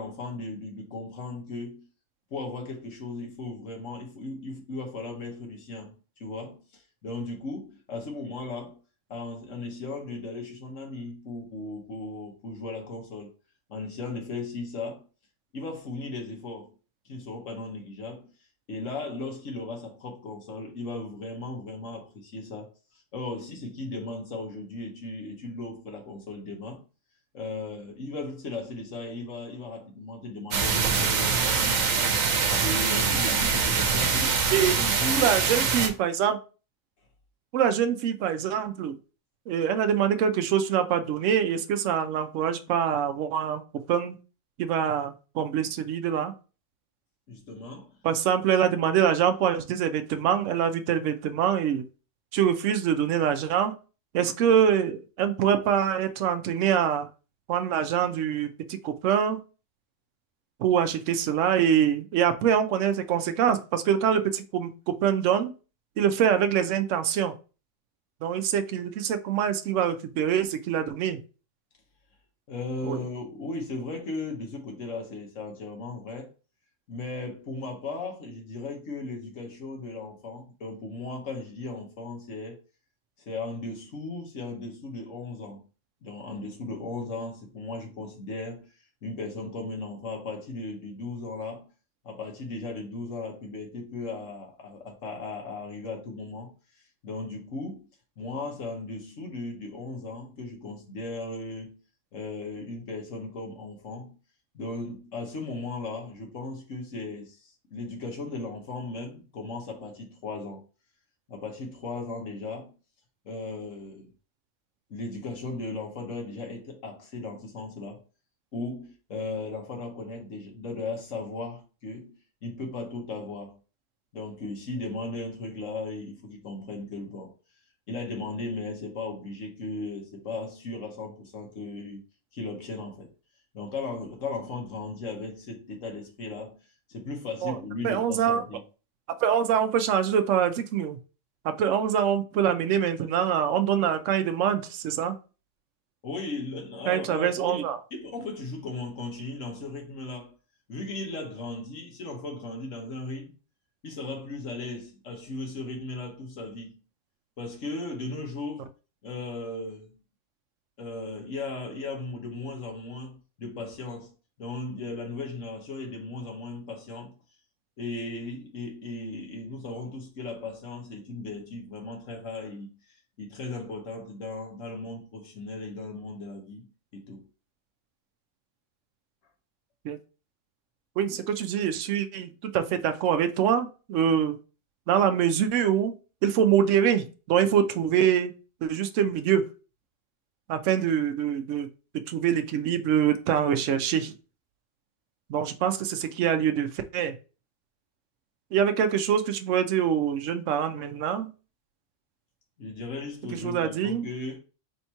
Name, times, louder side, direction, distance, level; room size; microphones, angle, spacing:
voice 1, 0.0-1.9 2.3-5.9 6.2-8.8 9.1-13.3 13.7-15.0 15.5-16.7 17.0-18.3 18.7-22.7 23.1-26.8 27.3-32.1 32.6-34.4 34.8-35.4 47.3-48.0 72.5-76.3 76.9-82.6 83.3-85.6 86.0-88.7 89.0-91.7 92.0-96.5 97.0-97.9 98.2-101.8 102.1-104.2 104.5-110.6 111.3-112.7 113.2-114.1 114.9-118.0 118.5-123.6 124.1-127.3 127.9-132.0 132.3-133.1 133.5-136.6 136.9-138.6 146.0-147.6 147.9-150.3 150.7-153.3 153.8-156.8 157.4-158.7 159.0-160.0 160.8-164.1 164.4-167.1 167.8-177.3 202.6-204.4, left 3 dB, 70° left, 1.4 m, -36 dB
sound 1, 30.5-35.9, right 5 dB, 90° right, 1.2 m, -24 dB
voice 2, 35.2-36.4 37.5-39.0 39.5-43.6 43.9-44.2 44.6-46.3 48.0-51.9 52.3-53.7 54.1-57.1 57.5-59.4 60.6-65.5 66.0-67.3 68.2-71.2 72.8-73.0 137.4-137.6 137.8-138.4 139.2-141.0 141.4-145.2 146.9-147.8 179.8-180.0 181.0-184.4 184.9-186.0 186.2-188.3 188.6-189.4 190.5-191.7 192.1-194.1 195.3-197.1 198.5-201.3 203.3-204.1, right 9 dB, 75° right, 0.9 m, -24 dB
3.5 x 2.8 x 4.4 m
omnidirectional pair, 1.3 m